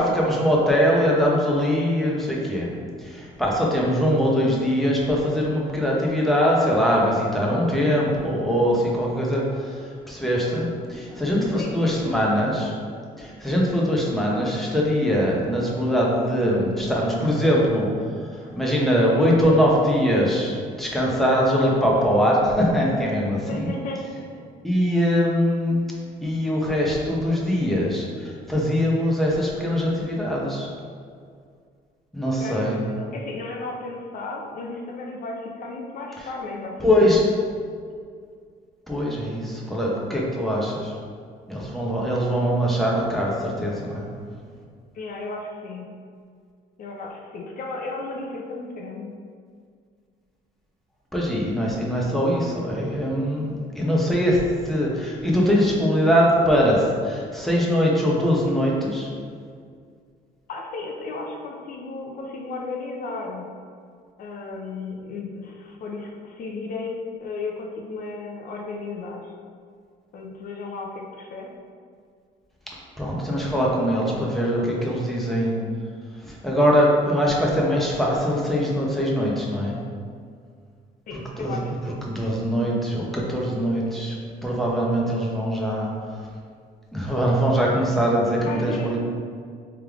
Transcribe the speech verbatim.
Ficamos no hotel e andamos ali, não sei o quê. Pá, só temos um ou dois dias para fazer uma pequena atividade, sei lá, visitar um templo ou assim qualquer coisa, percebeste? Se a gente fosse duas semanas, se a gente fosse duas semanas, estaria na disponibilidade de estarmos, por exemplo, imagina, oito ou nove dias descansados ali para o ar, que é mesmo assim, e, um, e o resto dos dias fazíamos essas pequenas atividades. Não sei. É assim, não é mal pensado, mas isto também vai ficar muito mais caro, não é? Pois, pois é isso. Qual é, o que é que tu achas? Eles vão, eles vão achar caro, de certeza, não é? Yeah, eu acho que sim. Eu acho que sim, porque é uma, é uma diferença muito grande. Pois e não é, não é só isso. É, é, eu não sei se. E tu tens disponibilidade para seis noites ou doze noites? Ah, sim, eu acho que consigo, consigo organizar. Um, se for isso que decidirem, eu consigo-me organizar. Portanto, vejam lá o que é que preferem. Pronto, temos que falar com eles para ver o que é que eles dizem. Agora, eu acho que vai ser mais fácil seis, seis noites, não é? Sim, porque, porque doze noites ou catorze noites, provavelmente eles vão já, vão já começar a dizer que não tens muito.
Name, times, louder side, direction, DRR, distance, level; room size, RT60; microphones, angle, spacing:
voice 1, 0.0-2.7 3.0-12.7 13.2-17.9 18.5-23.7 24.6-25.9 26.2-30.7 32.1-32.8 36.8-37.3 38.9-40.9 41.5-44.1 51.1-54.4 54.6-59.1 73.0-75.6 76.2-79.8 81.4-81.6 82.0-84.1 84.4-85.9 86.9-89.0, equal, ahead, -4 dB, 0.9 m, -22 dB
voice 2, 11.6-12.5 23.5-24.3 32.4-37.2 44.9-45.8 46.8-49.1 60.5-63.4 64.2-69.2 70.1-71.6 81.1-82.0 88.4-89.0, left 3 dB, 55° left, 0 dB, 0.6 m, -34 dB
3.4 x 3.2 x 3.5 m, 2.1 s
cardioid pair, 110°, 17 cm